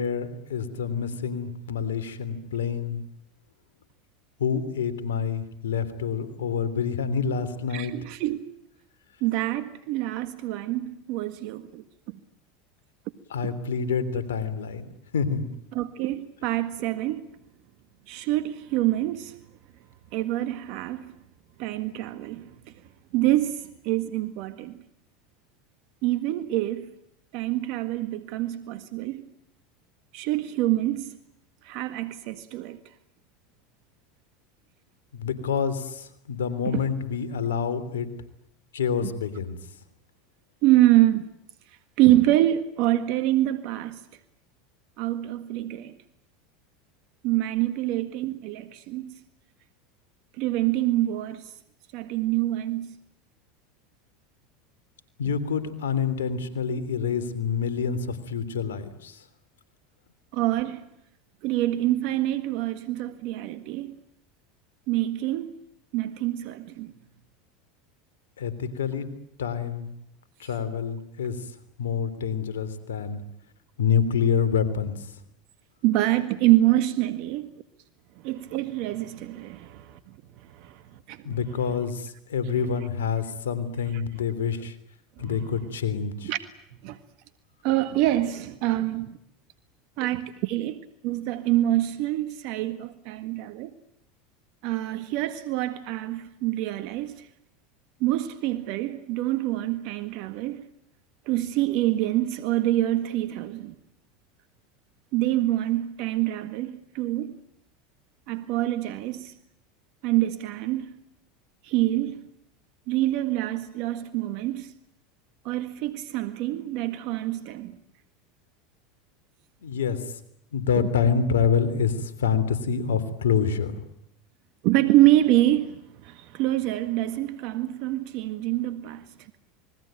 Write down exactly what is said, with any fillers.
Here is the missing Malaysian plane. Who ate my leftover biryani last night? That last one was you. I pleaded the timeline. Okay, part seven. Should humans ever have time travel? This is important. Even if time travel becomes possible, should humans have access to it? Because the moment we allow it, chaos begins. Hmm. People altering the past out of regret, manipulating elections, preventing wars, starting new ones. You could unintentionally erase millions of future lives. Or create infinite versions of reality, making nothing certain. Ethically, time travel is more dangerous than nuclear weapons. But emotionally, it's irresistible. Because everyone has something they wish they could change. Uh, yes, um, part eight is the emotional side of time travel. Uh, here's what I've realized. Most people don't want time travel to see aliens or the year three thousand. They want time travel to apologize, understand, heal, relive last lost moments, or fix something that haunts them. Yes, the time travel is fantasy of closure. But maybe closure doesn't come from changing the past.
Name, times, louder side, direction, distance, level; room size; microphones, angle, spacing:
voice 1, 0.0-3.0 4.4-7.9 13.3-14.9 15.1-15.4 35.1-38.1 38.7-39.6 55.2-59.2 68.4-69.1 69.4-69.9 70.4-71.5 71.8-73.2 73.8-75.1 81.2-84.8 85.2-86.3 119.6-120.2 120.5-123.8, left 6 dB, 90° left, 3.3 m, -27 dB
voice 2, 7.7-8.5 9.2-12.2 15.7-17.3 18.1-19.4 20.1-21.2 21.6-22.5 23.1-24.8 26.0-26.9 27.3-29.3 30.1-31.2 31.6-32.8 36.6-36.8 39.0-39.1 40.6-41.3 42.0-44.0 45.0-46.0 47.2-49.2 50.4-51.5 51.9-52.9 60.3-60.8 61.4-64.0 64.9-65.6 65.9-66.9 75.8-77.5 78.2-80.0 80.4-80.8 81.1-81.3 85.3-85.6 86.2-86.4 86.8-87.0 87.6-89.1 90.0-93.7 94.6-97.3 98.0-100.7 101.2-103.7 105.1-107.4 108.3-109.3 110.0-111.0 111.6-112.2 112.9-114.7 115.4-117.8 120.7-120.9 124.6-129.1, right 15 dB, 60° right, 1.7 m, -26 dB
28.0 x 21.0 x 9.1 m
hypercardioid pair, 100°, 0 cm